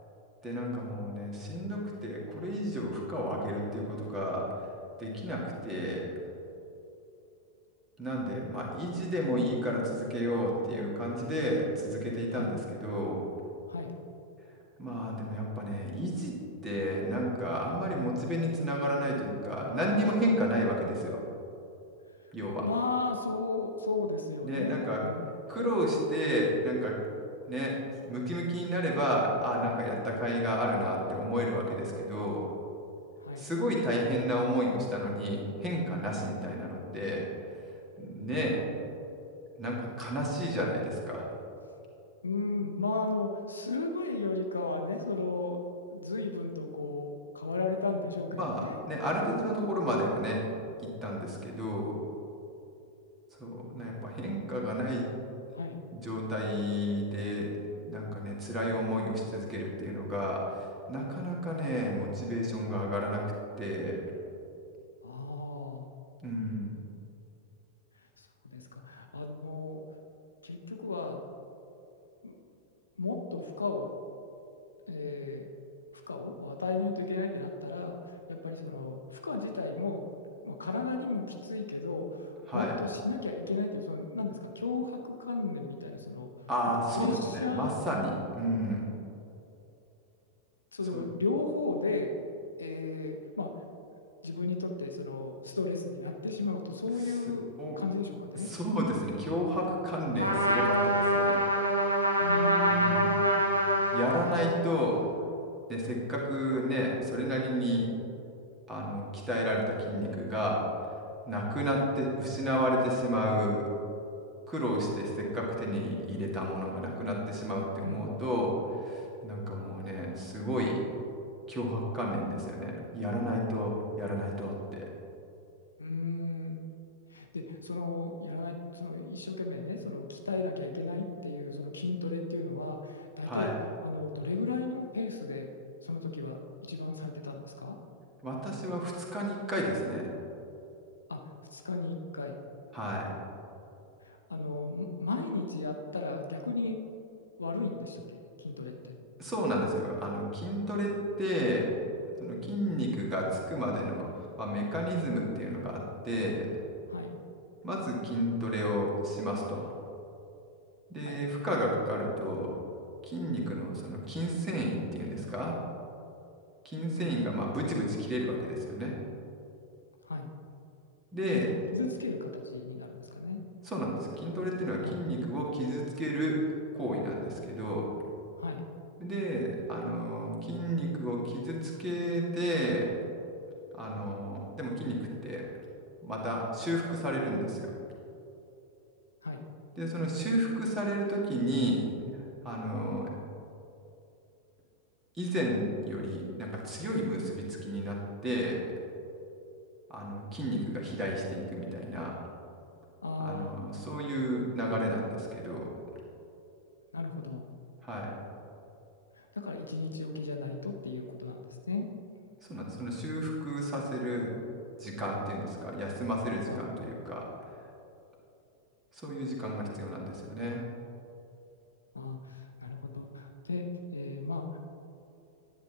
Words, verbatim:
で、なんかもうね、しんどくて、これ以上負荷を上げるっていうことができなくて、なんで、まあ、維持でもいいから続けようっていう感じで続けていたんですけど、はい。まあでもやっぱね、維持ってなんかあんまりモチベにつながらないというか、何にも変化ないわけですよ、要は。まあ、そうそうですよね、なんね。か苦労して、なんかね、ムキムキになれば、あ、なんかやった甲斐があるなって思えるわけですけど、はい。すごい大変な思いをしたのに変化なしみたいなのって、ね、なんか悲しいじゃないですか。うん、まあ、あの、する前よりかはね、その、随分とこう変わられたんでしょうけどね。まあ、ね、ある程度のところまではね、行ったんですけど、そう、ね、やっぱ変化がないはい。状態で、なんかね、辛い思いをし続けるっていうのが、なかなかね、モチベーションが上がらなくって、ああ。うん、そうですか。あの、結局は、もっと負荷を、えー負荷を与えないといけないってなったら、やっぱりその負荷自体も、まあ、体にもきついけど、もっとしはい。なきゃいけないっていう、その、なんですか、強迫観念みたいな、その、ああ、プレッそうですね、まシャー、さに。うん。そうそう、両そう。方で、えーまあ、自分にとってそのストレスになってしまうと、そういう感じでしょうかね。そうですね、強迫観念すごかったですね。うーん。やらないと、で、せっかくね、それなりに、あの、鍛えられた筋肉がなくなって失われてしまう、苦労してせっかく手に入れたものがなくなってしまうって思うと、なんかもうね、すごい強迫観念ですよね。やらないと、やらないとって。うーん。で、そのやらない、その一生懸命ね、その鍛えなきゃいけないっていうその筋トレっていうのは、大体あはのどれぐらいのペースでその時は一番されてたんですか？い。私はふつかにいっかいですね。あ、ふつかにいっかい。はい。あの、ん毎日やったら逆に悪いんでしたっけ？筋トレって。そうなんですよ。あの、筋トレって、その筋肉がつくまでの、まあ、メカニズムっていうのがあって、はい。まず筋トレをしますと。はい。で、負荷がかかると、筋肉のその筋繊維っていうんですか、筋繊維がまあブチブチ切れるわけですよね。はい。傷つで、ける形になるんですかね。そうなんです。筋トレっていうのは筋肉を傷つける行為なんですけど、はい。で、あの、筋肉を傷つけて、あの、でも筋肉ってまた修復されるんですよ。はい。で、その修復されるときに、あの、以前よりなんか強い結びつきになって、あの、筋肉が肥大していくみたいな、ああの、そういう流れなんですけど、あ、なるほど。はい。だからいちにちおきじゃないとっていうことなんですね。そうなんです。その修復させる時間っていうんですか、休ませる時間というか、そういう時間が必要なんですよね。ああ、なるほど。で、えーまあ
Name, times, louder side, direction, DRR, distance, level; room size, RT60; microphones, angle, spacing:
voice 1, 0.4-4.5 5.0-6.0 8.0-13.2 14.8-16.4 16.6-21.2 22.3-22.7 24.4-25.0 25.5-27.0 27.5-27.8 28.0-32.5 33.4-37.3 38.0-38.6 39.6-41.3 48.4-50.4 50.8-52.0 53.4-55.1 55.9-63.2 63.6-64.0 66.2-66.8 82.5-82.7 86.5-88.9 90.9-91.0 97.6-97.8 98.4-101.4 102.7-103.2 103.9-105.0 105.7-107.9 108.7-110.7 111.3-113.6 114.5-120.8 121.5-124.8 133.2-133.5 138.2-140.1 142.7-143.1 149.2-151.7 152.2-156.5 157.6-159.7 160.9-162.6 163.1-165.6 166.6-168.9 171.1-171.5 173.6-176.4 176.7-177.9 179.0-182.9 183.8-185.4 186.0-187.7 189.8-191.9 192.4-193.1 195.2-198.6 199.9-202.1 203.2-205.7 207.8-208.2 212.5-214.3 214.8-217.3 218.9-220.6, equal, 15° right, -3 dB, 2.1 m, -32 dB
voice 2, 22.5-25.3 33.2-33.4 42.2-45.6 45.9-48.8 55.5-55.8 65.0-65.9 68.2-68.3 68.5-69.8 70.4-71.2 72.2-72.4 73.0-73.9 74.9-75.5 76.1-80.0 80.4-86.3 86.9-87.7 90.7-92.2 92.6-93.5 94.0-97.5 97.8-98.5 102.2-103.1 117.8-118.0 125.8-126.6 127.1-133.5 133.8-135.5 135.8-136.4 136.6-137.8 141.1-141.2 141.5-142.3 144.0-146.8 147.4-148.9 156.9-157.1 161.0-161.2 167.0-167.1 170.0-170.3 171.3-173.4 174.8-175.0 178.4-178.6 189.2-189.4 203.0-203.5 206.9-207.4 209.2-211.9 216.5-216.7 221.9-223.7 223.9-224.6, left 3 dB, 75° left, 5 dB, 0.6 m, -34 dB
Trumpet, 100.2-104.7, equal, 90° right, 1.1 m, -26 dB
10.0 x 7.7 x 3.5 m, 2.8 s
figure-of-eight pair, 90°, 0 cm